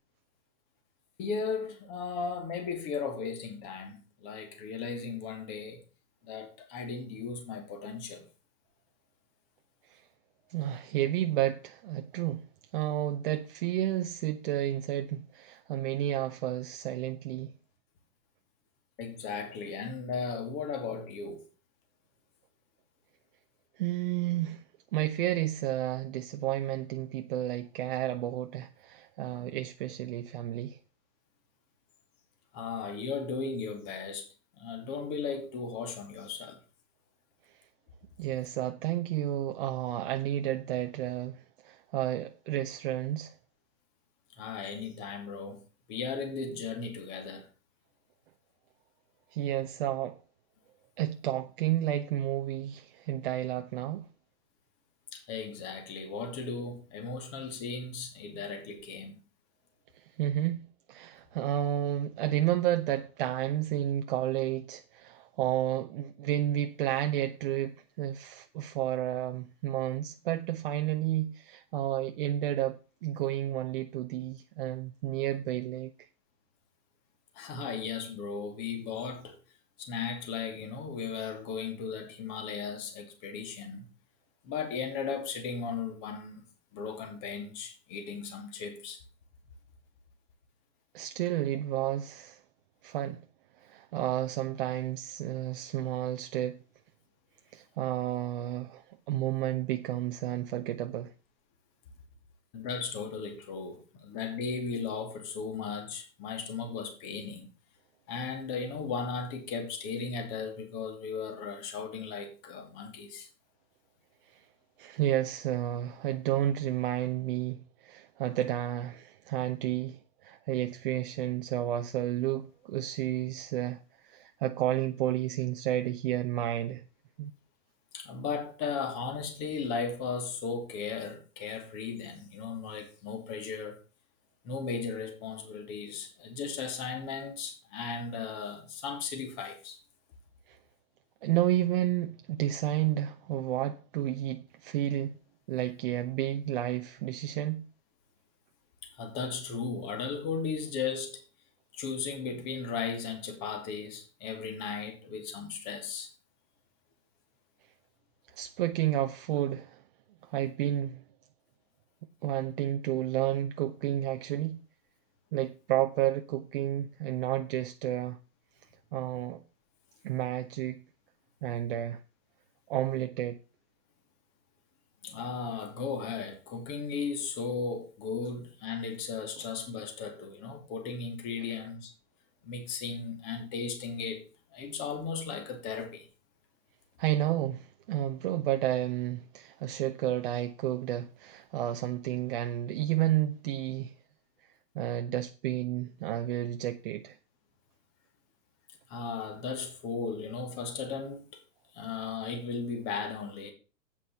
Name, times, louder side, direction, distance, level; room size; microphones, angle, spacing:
voice 1, 1.2-5.8 6.2-8.3 19.0-21.4 32.5-34.3 34.6-36.6 44.4-47.5 55.1-59.2 77.3-79.4 79.8-83.9 84.4-86.4 86.7-89.0 102.5-107.5 108.1-113.3 127.9-133.8 134.4-139.8 148.9-151.2 151.7-156.1 175.0-181.9 182.4-184.2 184.5-186.1 198.9-201.4 201.7-203.5, left 5 dB, 35° left, 2.5 m, -36 dB
voice 2, 10.5-12.4 12.7-17.5 23.8-24.6 24.9-30.8 38.2-43.3 49.3-50.2 51.0-54.1 60.0-75.9 90.9-92.4 92.8-93.2 93.6-96.6 97.5-101.1 114.3-114.4 114.8-126.8 127.2-127.3 140.5-140.6 141.2-145.2 145.5-147.6 158.3-159.8 160.2-161.0 162.2-164.6 165.3-168.2 168.9-169.4 170.0-170.8 171.4-172.0 172.7-173.4 187.0-193.9 194.7-197.2, right 13 dB, 35° right, 0.5 m, -31 dB
8.7 x 6.3 x 7.1 m
hypercardioid pair, 120°, 49 cm